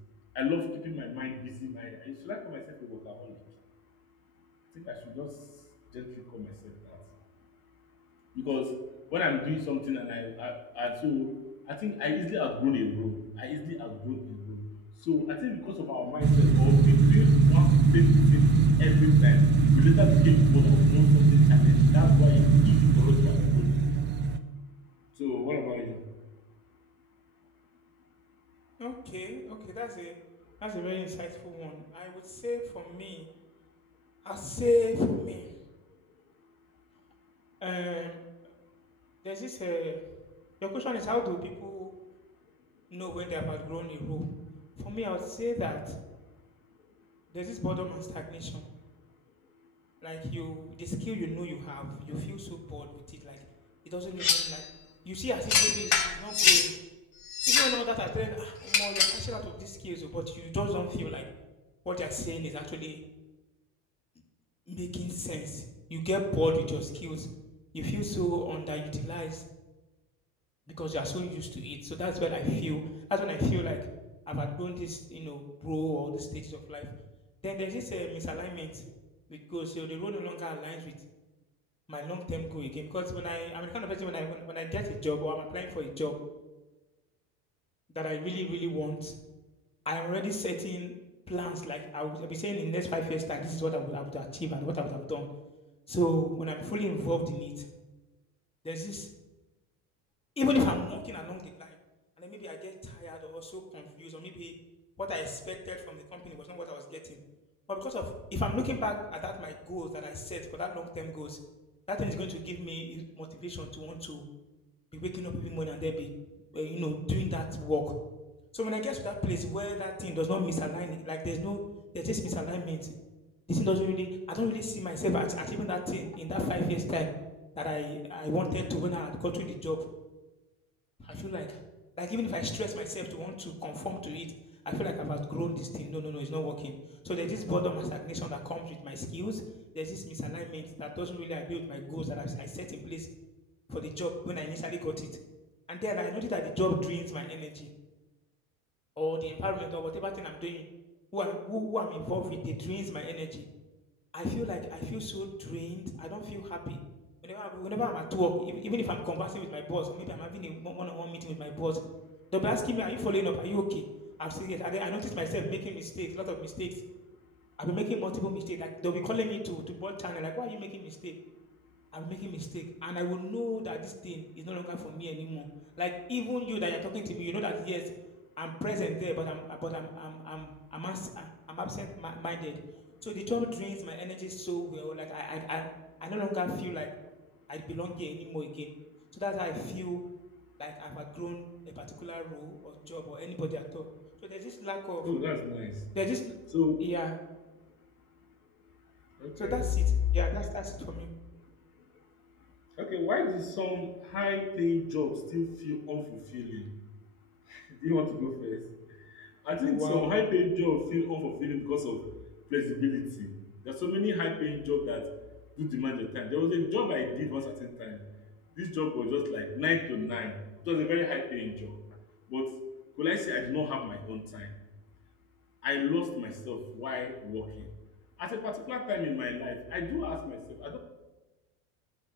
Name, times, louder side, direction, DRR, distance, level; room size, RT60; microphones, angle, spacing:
voice 1, 0.3-3.3 4.7-5.4 5.9-7.0 8.3-8.8 9.1-11.4 11.7-14.6 15.0-18.5 18.8-19.5 19.7-23.8 25.2-26.0 195.0-195.8 196.5-196.8 199.2-199.6 200.1-200.2 202.8-206.7 207.5-212.1 212.5-213.3 213.6-215.1 215.6-218.0 218.6-221.8 222.3-222.6 223.0-224.5 225.6-227.7 228.2-230.8, left 5 dB, 80° left, 4 dB, 1.6 m, -32 dB
sound 1, 16.2-24.4, right 4 dB, 25° right, 0.7 m, -20 dB
voice 2, 28.8-30.2 30.6-33.3 34.2-35.6 37.6-38.2 39.2-40.0 40.6-41.9 42.9-44.4 44.8-46.0 47.3-48.7 50.0-53.4 53.9-54.6 55.1-56.7 57.5-61.2 61.9-63.0 64.7-65.6 65.9-67.3 67.7-69.4 70.8-73.8 74.3-76.9 77.4-78.9 79.3-80.9 81.9-86.1 88.0-89.2 89.9-90.9 91.3-95.3 95.9-97.7 98.6-99.1 100.4-101.8 102.2-104.5 105.0-107.2 107.7-111.4 111.9-114.3 114.9-116.1 116.5-117.9 118.5-121.6 121.9-122.9 123.5-127.1 127.6-129.9 131.0-131.6 132.0-134.3 134.7-136.7 137.0-139.4 139.7-143.1 143.7-145.1 145.7-147.7 149.0-150.6 151.1-153.4 154.1-156.8 157.2-161.8 162.3-163.8 164.2-166.7 167.6-171.1 171.9-175.5 175.8-177.8 178.4-182.6 183.0-185.7 186.0-186.9 187.5-188.7 189.1-190.0 190.6-191.5 191.8-193.9 194.2-195.1 196.0-196.3 196.8-197.1 199.4-201.1 209.6-210.1, left 1 dB, 15° left, 2 dB, 1.8 m, -34 dB
sound 2, 54.2-54.5 55.5-56.7 57.3-57.8 58.7-59.2, left 6 dB, 55° left, 2.4 m, -24 dB
12.0 x 4.6 x 6.9 m, 1.1 s
supercardioid pair, 100°, 44 cm